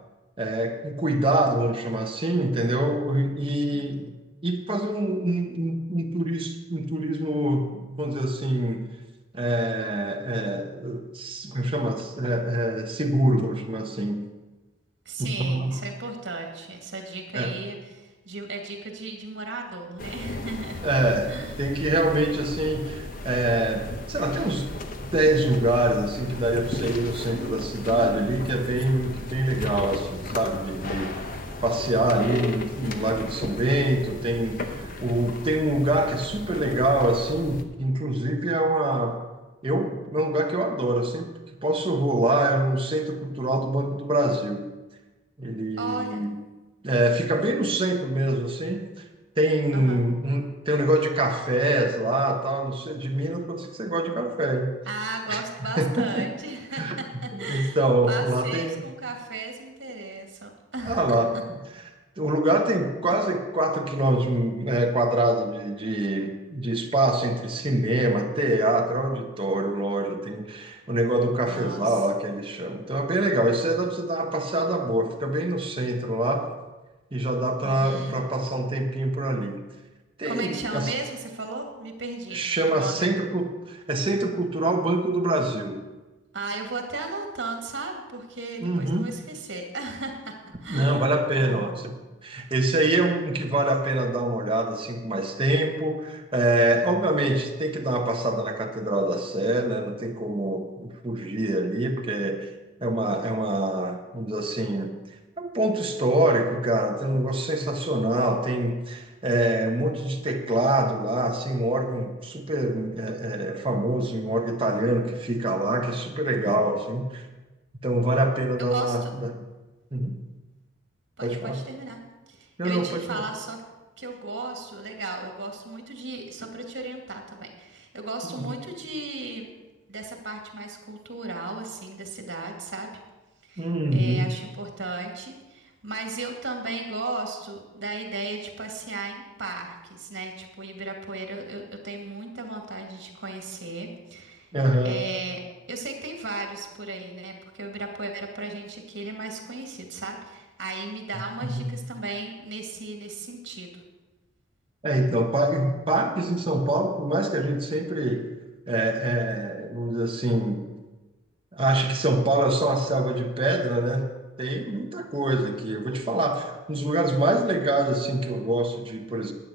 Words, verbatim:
é, com cuidado, vamos chamar assim, entendeu? E, e fazer um, um, um, um, turismo, um turismo, vamos dizer assim, é, é, como chama? É, é, seguro, vamos chamar assim. Sim, isso é importante. Essa dica É, aí de- é dica de, de morador, né? é, tem que realmente, assim, é, sei lá, tem uns dez lugares, assim, que daria para você ir no centro da cidade ali, que é bem, bem legal, assim, sabe? De, de passear ali no Lago de São Bento, tem, o, tem um lugar que é super legal, assim, que inclusive é uma... Eu, é um lugar que eu adoro, assim, porque posso eu vou lá, é no Centro Cultural do Banco do Brasil. Olha, Ele é, fica bem no centro mesmo, assim. Tem aham. um, tem um negócio de cafés lá, tal, não sei, de Minas, pode ser que você gosta de café. Ah, gosto bastante. Então, lá Passeios com tem. cafés me interessam. Ah, lá. O lugar tem quase quatro quilômetros é, quadrados de, de, de espaço entre cinema, teatro, auditório, loja. Tem o negócio do cafezal Nossa. lá que eles chamam. Então é bem legal. Isso aí dá pra você dar uma passeada boa. Fica bem no centro lá e já dá para Uhum. passar um tempinho por ali. Como é que Tem, chama as- mesmo? Você falou? Me perdi. Eu chama vou até. Centro, Cul- é Centro Cultural Banco do Brasil. Ah, eu vou até anotando, sabe? Porque depois eu não vou Uhum. esquecer. Não, vale a pena. Ó. Você- Esse aí é um que vale a pena dar uma olhada assim com mais tempo. É, obviamente, tem que dar uma passada na Catedral da Sé, né? Não tem como fugir ali, porque é uma, é uma, vamos dizer assim, é um ponto histórico, cara. Tem um negócio sensacional. Tem é, um monte de teclado lá, assim, um órgão super é, é, famoso, um órgão italiano que fica lá, que é super legal, assim. Então vale a pena Eu dar uma. gosto. Dar- Uhum. Pode Pode, pode falar. terminar. Não, Eu ia não, te pode falar falar. só que eu gosto, legal, eu gosto muito de, só para te orientar também. Eu gosto muito Uhum. de dessa parte mais cultural assim da cidade, sabe? É, acho Uhum. importante, mas eu também gosto da ideia de passear em parques, né? Tipo, Ibirapuera, eu, eu tenho muita vontade de conhecer. Aham. É, eu sei que tem vários por aí, né? Porque o Ibirapuera pra gente aqui ele é mais conhecido, sabe? Aí me dá umas dicas Uhum. também nesse, nesse sentido. É, então, pa- parques em São Paulo, por mais que a gente sempre, é, é, vamos dizer assim, ache que São Paulo é só uma selva de pedra, né? Tem muita coisa aqui. Eu vou te falar, um dos lugares mais legais, assim, que eu gosto de, por exemplo,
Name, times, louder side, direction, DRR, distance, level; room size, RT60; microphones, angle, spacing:
voice 1, 0.4-4.1 4.4-8.8 9.3-14.2 15.2-15.8 17.3-17.6 20.8-21.3 21.6-24.7 25.1-31.3 31.6-39.2 39.6-44.7 45.4-46.3 46.8-49.0 49.4-54.8 55.3-55.4 55.8-56.3 56.7-57.0 57.3-58.8 60.8-61.3 62.2-76.5 77.1-79.6 80.2-80.9 82.3-85.8 88.6-89.1 90.7-91.9 92.2-102.5 102.8-105.0 105.4-117.3 117.8-119.4 119.9-120.2 121.2-121.6 122.6-123.2 128.4-128.5 133.6-134.3 144.5-145.0 151.5-151.7 154.8-158.3 158.7-160.7 161.5-164.1 164.4-169.3, right 1 dB, 30° right, 3 dB, 1.2 m, -25 dB
voice 2, 3.7-4.0 15.1-20.8 21.3-21.5 45.8-46.3 49.7-50.0 54.9-57.8 58.1-61.4 71.5-72.0 77.6-78.2 80.2-82.4 82.7-83.1 86.3-90.3 90.6-91.0 91.3-91.7 118.7-119.1 121.2-122.0 122.3-123.6 124.0-129.5 129.9-132.9 133.5-144.5 144.8-145.4 145.7-153.8, right 3 dB, 75° right, 3 dB, 2.3 m, -35 dB
sound 1, 20.0-37.6, left 2 dB, 45° left, 1.0 m, -35 dB
11.5 x 8.7 x 6.6 m, 1.2 s
head